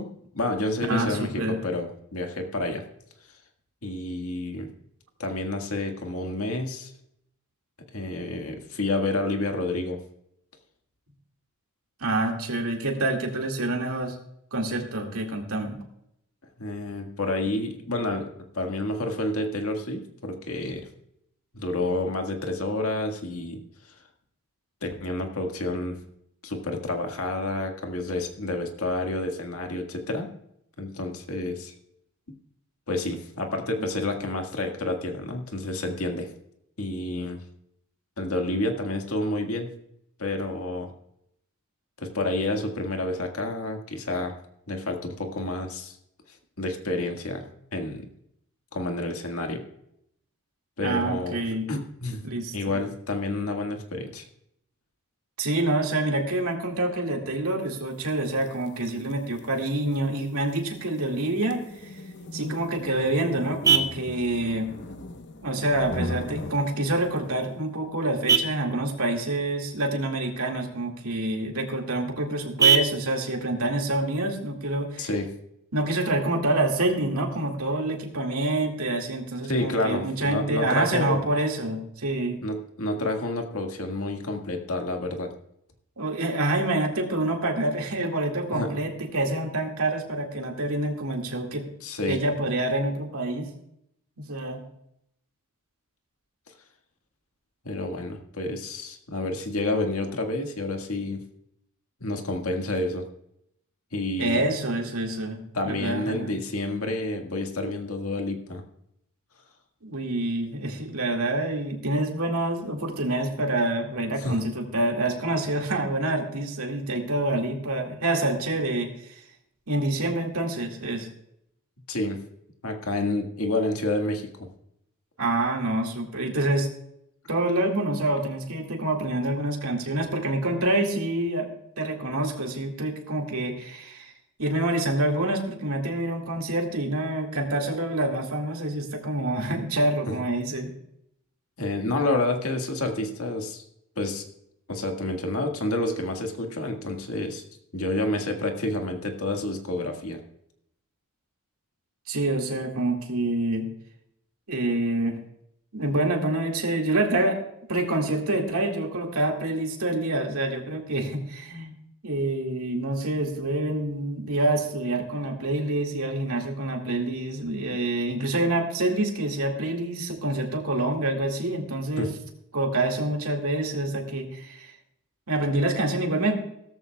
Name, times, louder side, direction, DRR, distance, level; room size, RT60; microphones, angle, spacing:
voice 1, 0.0-2.8 3.8-4.7 5.2-6.9 7.9-10.0 16.6-18.3 18.5-20.9 21.5-23.6 24.8-26.0 26.4-30.3 30.8-31.7 32.9-36.3 36.8-37.4 38.2-39.7 40.2-40.9 42.0-44.3 44.7-46.0 46.3-47.5 47.7-48.1 48.7-49.6 50.8-51.4 51.7-52.2 52.5-54.2 75.0-75.3 79.5-81.3 82.4-85.3 88.5-88.7 91.8-92.2 97.7-101.2 102.0-103.0 103.9-104.4 105.5-108.6 114.2-114.4 121.9-122.2 122.6-124.3 140.1-140.2 141.6-143.6 144.0-144.2 144.7-147.4 147.7-150.2 172.0-172.1, left 2 dB, 75° left, 4 dB, 1.8 m, -29 dB
voice 2, 0.9-1.6 12.0-14.2 14.5-15.8 50.8-51.7 52.2-52.8 55.4-61.6 62.3-64.7 65.4-75.1 75.7-82.4 86.0-91.7 92.0-93.5 94.2-94.6 104.2-106.3 109.8-118.9 119.7-121.1 125.2-126.7 127.3-131.5 131.8-134.1 134.4-140.7 152.1-153.7 154.5-155.2 155.7-157.4 157.7-161.8 162.0-172.1 172.5-174.7 175.3-176.3, right 2 dB, 75° right, 2 dB, 2.1 m, -27 dB
sound 1, 58.1-67.4, left 2 dB, 55° left, 1.1 m, -39 dB
Vehicle horn car horn honking, 62.4-75.4, right 6 dB, 15° right, 0.8 m, -30 dB
16.5 x 14.0 x 2.3 m, 0.75 s
head